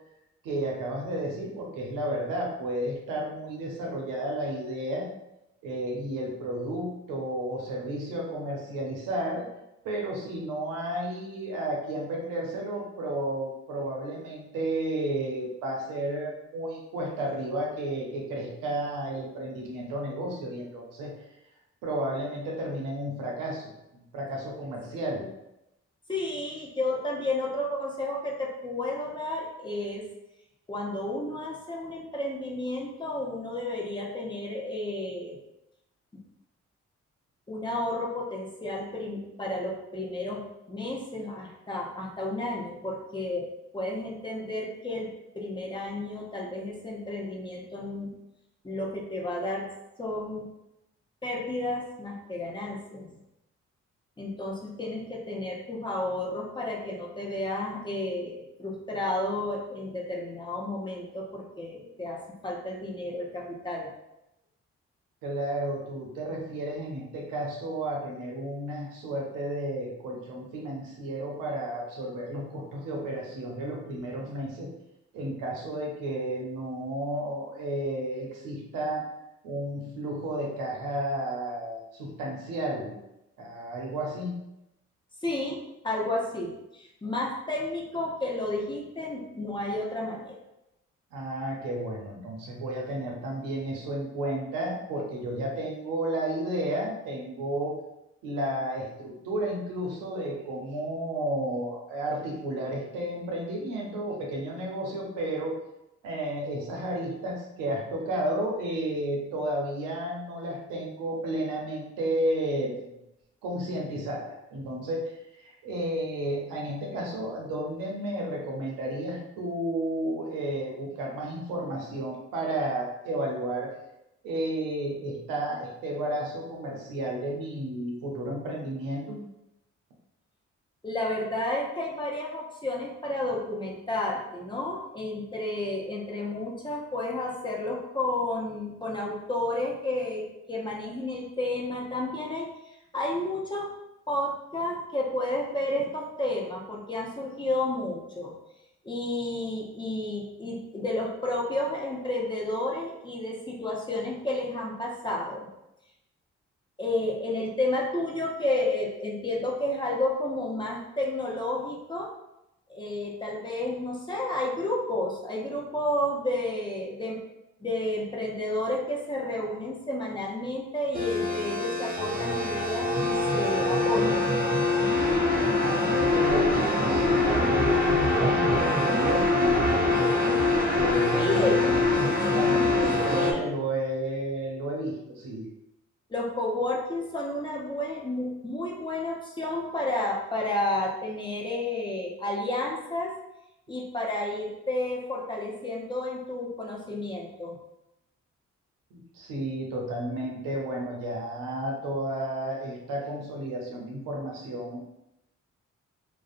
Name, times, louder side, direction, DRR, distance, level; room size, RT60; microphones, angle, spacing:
voice 1, 0.4-5.1 5.6-9.4 9.8-21.1 21.8-25.3 65.2-74.7 75.1-79.1 79.4-82.9 83.4-84.3 91.1-97.8 98.2-105.5 106.0-112.9 113.4-115.0 115.4-123.7 124.2-129.2 175.5-179.9 180.7-185.5 198.9-204.8, right 1 dB, 85° right, -1 dB, 0.6 m, -32 dB
voice 2, 26.1-30.0 30.7-35.4 37.5-40.4 40.7-43.4 43.7-45.1 45.3-48.1 48.6-49.7 50.0-50.4 51.2-53.1 54.2-63.9 85.2-85.6 85.8-90.3 130.8-142.5 142.9-143.7 144.1-148.3 148.8-155.5 156.8-162.1 162.7-167.2 167.6-174.3 181.1-181.6 183.1-183.4 186.1-193.1 193.7-197.6, left 1 dB, 15° left, -2 dB, 0.7 m, -31 dB
sound 1, 170.9-183.3, left 2 dB, 25° right, 0.7 m, -24 dB
2.5 x 2.1 x 2.5 m, 0.89 s
supercardioid pair, 45°, 32 cm